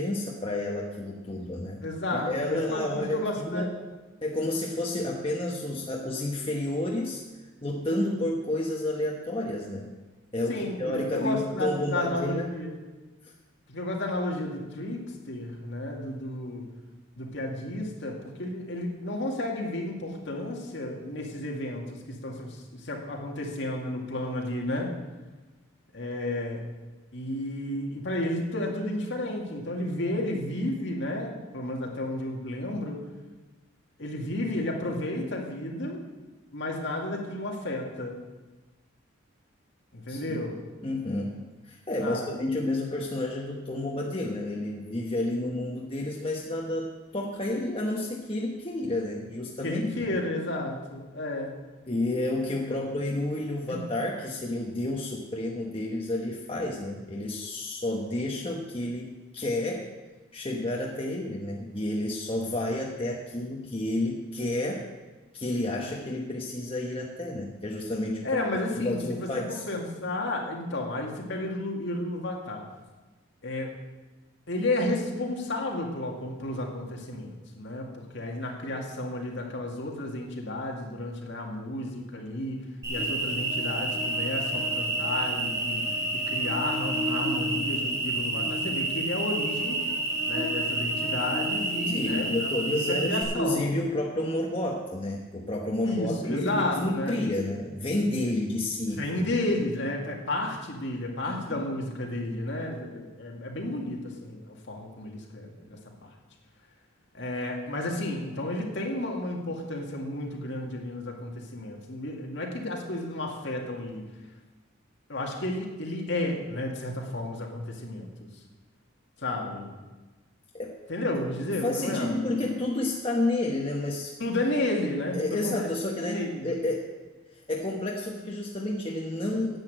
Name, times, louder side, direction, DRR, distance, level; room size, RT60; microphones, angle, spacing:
voice 1, 0.0-1.8 2.1-3.7 4.2-7.2 7.6-9.9 10.3-12.5 13.2-13.3 40.1-40.4 40.8-50.1 51.9-59.9 60.3-64.9 65.3-68.3 68.6-69.6 91.9-99.3 99.6-99.7 101.2-101.6 120.5-120.8 121.6-124.1 125.1-126.9 127.3-129.6, left 1 dB, 25° left, -1 dB, 1.0 m, -30 dB
voice 2, 1.8-3.7 10.5-12.8 13.7-16.7 17.2-24.9 25.9-26.7 27.1-33.1 34.0-36.0 36.5-38.2 39.9-40.7 42.0-42.4 49.6-51.6 52.7-52.9 53.7-53.8 68.2-72.7 73.4-73.8 74.5-85.9 86.3-89.8 90.3-93.6 95.8-97.2 98.9-106.1 107.1-114.0 115.1-118.3 119.2-119.8 120.9-122.3 124.2-125.7 126.1-126.5, left 1 dB, 55° left, 0 dB, 2.1 m, -32 dB
Cricket, 82.8-93.2, right 2 dB, 15° right, 2.9 m, -29 dB
10.5 x 8.2 x 7.8 m, 1.2 s
head